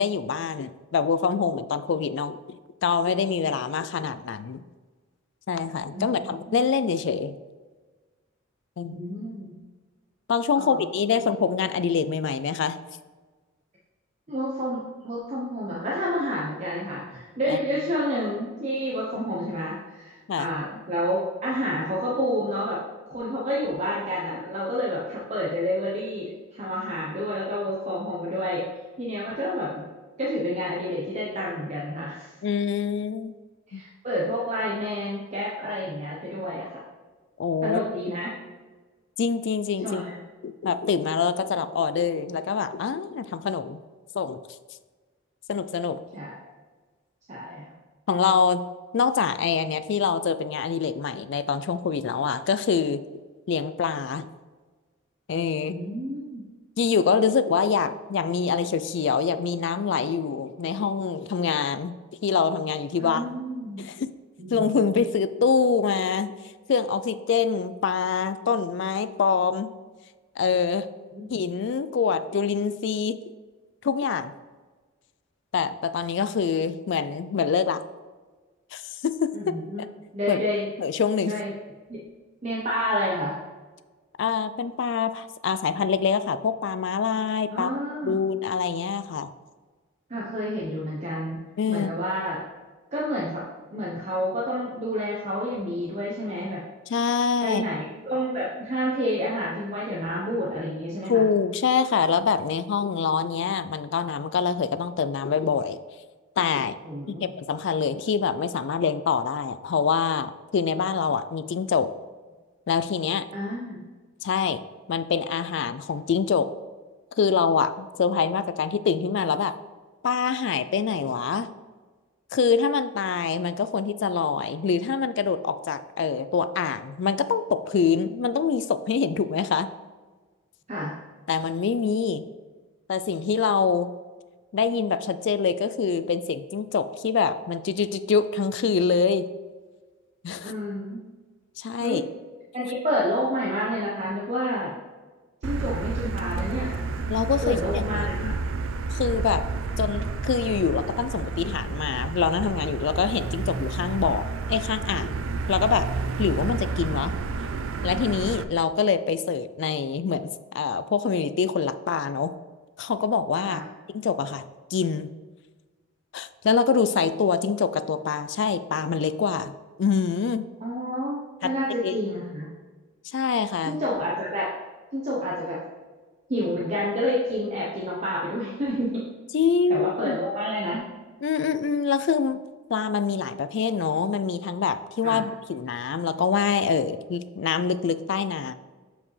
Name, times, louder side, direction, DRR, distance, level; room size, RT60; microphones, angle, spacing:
voice 1, 0.0-2.6 2.8-4.6 5.5-7.4 8.8-9.0 10.3-12.8 17.5-17.6 20.3-20.5 32.4-33.3 33.7-33.8 37.4-37.8 39.2-40.0 40.4-43.8 44.1-44.4 45.5-46.0 48.1-48.6 48.9-53.0 53.5-54.3 55.3-55.8 56.8-62.0 62.2-63.2 63.8-64.1 64.5-66.3 66.7-69.7 70.4-70.9 71.3-73.2 73.8-74.3 75.5-77.8 78.7-79.3 80.3-80.4 80.8-81.3 84.2-87.7 88.0-89.3 91.6-91.9 96.9-97.6 101.1-105.8 106.4-106.8 107.1-111.9 112.7-113.3 114.2-114.6 114.9-116.5 117.2-119.5 120.0-121.5 122.3-129.7 131.3-132.2 132.9-133.9 134.5-139.3 140.2-140.5 141.6-142.0 147.1-148.4 148.9-149.4 149.8-155.2 155.5-155.9 156.2-157.1 157.8-160.3 160.5-162.3 162.8-163.6 163.9-164.4 164.7-165.1 166.1-169.5 169.8-170.5 171.4-171.5 171.8-171.9 173.0-173.8 179.3-180.2 181.2-182.4 182.7-188.5, left 6 dB, 60° left, 13 dB, 0.3 m, -25 dB
voice 2, 5.9-6.6 8.9-9.6 10.5-10.8 14.3-22.8 23.1-28.7 29.0-29.9 30.2-32.3 33.7-36.7 37.6-38.3 39.8-40.1 46.1-46.4 47.3-47.6 55.7-56.4 63.0-63.8 64.4-65.0 71.1-71.4 79.3-79.8 80.1-80.7 81.2-81.5 81.9-82.0 82.4-83.4 87.5-88.2 90.1-92.4 92.9-93.4 93.7-96.6 97.4-101.2 106.8-107.2 113.3-113.8 130.7-131.0 140.4-141.0 141.8-142.0 142.5-144.7 145.4-146.8 147.4-148.4 163.5-163.6 170.6-172.5 173.6-174.5 174.9-175.6 176.3-179.0 179.7-180.9 185.0-185.2, equal, 35° right, -4 dB, 0.9 m, -29 dB
Motor vehicle (road), 145.4-158.4, right 3 dB, 85° right, 0.4 m, -30 dB
7.3 x 4.9 x 3.2 m, 1.3 s
head